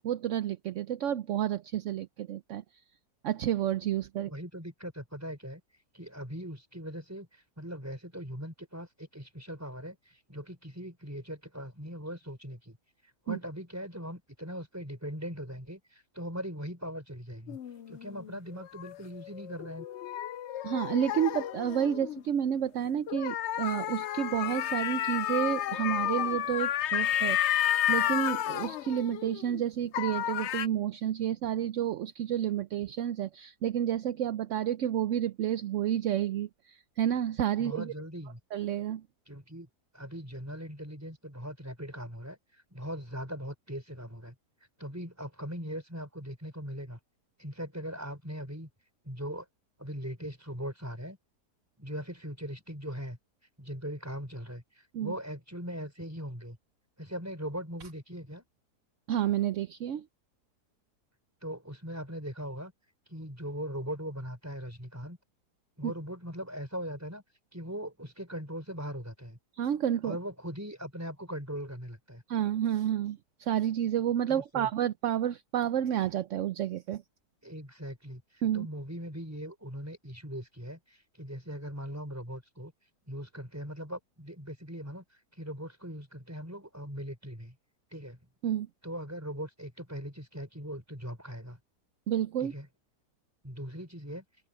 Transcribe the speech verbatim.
वो तुरंत लिख के दे देता है और बहुत अच्छे से लिख के देता है, अच्छे वर्ड्स यूज करके। वही तो दिक्कत है, पता है क्या है, कि अभी उसकी वजह से, मतलब वैसे तो ह्यूमन के पास एक स्पेशल पावर है जो कि किसी भी क्रिएचर के पास नहीं है, वो है सोचने की. बट अभी क्या है, जब हम इतना उस पर डिपेंडेंट हो जाएंगे तो हमारी वही पावर चली जाएगी, क्योंकि हम अपना दिमाग तो बिल्कुल यूज ही नहीं कर रहे हैं. हाँ लेकिन पत, वही जैसे कि मैंने बताया ना कि अ, उसकी बहुत सारी चीज़ें हमारे लिए तो एक थ्रेट है, लेकिन उसकी लिमिटेशन जैसे क्रिएटिविटी, इमोशंस, ये सारी जो उसकी जो लिमिटेशंस है, लेकिन जैसा कि आप बता रहे हो कि वो भी रिप्लेस हो ही जाएगी, है ना, सारी बहुत चीज़ें जल्दी. कर लेगा। क्योंकि अभी जनरल इंटेलिजेंस पे बहुत रैपिड काम हो रहा है, बहुत ज्यादा, बहुत तेज से काम हो रहा है. तो अभी अपकमिंग ईयर्स में आपको देखने को मिलेगा. इनफैक्ट अगर आपने अभी जो अभी लेटेस्ट रोबोट्स आ रहे हैं, जो या फिर फ्यूचरिस्टिक जो है, जिन पे भी काम चल रहा है, हम्म, वो एक्चुअल में ऐसे ही होंगे. वैसे आपने रोबोट मूवी देखी है क्या? हाँ मैंने देखी है। तो उसमें आपने देखा होगा कि जो वो रोबोट वो बनाता है रजनीकांत, वो रोबोट मतलब ऐसा हो जाता है ना कि वो उसके कंट्रोल से बाहर हो जाता है हाँ कंट्रोल। और वो खुद ही अपने आप को कंट्रोल करने लगता है. हाँ हाँ हाँ, सारी चीजें वो तो मतलब फिर पावर पावर पावर में आ जाता है उस जगह पे। Exactly exactly. तो हम्म मूवी में भी ये उन्होंने इशू रेस किया है कि जैसे अगर मान लो हम रोबोट्स को यूज करते हैं, मतलब आप बेसिकली ये मानो कि रोबोट्स को यूज करते हैं हम लोग मिलिट्री में, ठीक है. हम्म, तो अगर रोबोट्स, एक तो पहली चीज क्या है कि वो एक तो जॉब खाएगा, बिल्कुल। ठीक है. दूसरी चीज ये है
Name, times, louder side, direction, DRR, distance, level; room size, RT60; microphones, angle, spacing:
voice 1, 0.0-2.8 3.2-4.3 13.3-13.4 20.6-37.9 38.5-39.0 54.9-55.1 59.1-60.1 65.8-65.9 69.5-70.2 72.3-77.0 78.4-78.7 88.4-88.7 92.1-92.5, right 10 dB, 60° right, 0.8 m, -30 dB
voice 2, 4.3-5.6 5.9-12.8 13.3-17.6 17.9-19.9 37.6-38.4 39.3-44.3 44.8-47.0 47.4-48.7 49.0-49.5 49.8-51.2 51.8-53.2 53.6-56.6 57.0-58.5 61.4-62.7 63.1-65.2 65.8-67.2 67.5-69.4 70.0-72.2 74.3-74.7 77.4-78.2 78.5-82.7 83.1-85.0 85.3-87.5 87.9-88.2 88.8-91.6 92.4-92.7 93.4-94.2, equal, 10° right, 4.6 m, -40 dB
sound 1, 17.5-22.2 23.1-29.6 29.9-30.7, left 11 dB, 80° left, 0.6 m, -31 dB
open air
omnidirectional pair, 1.7 m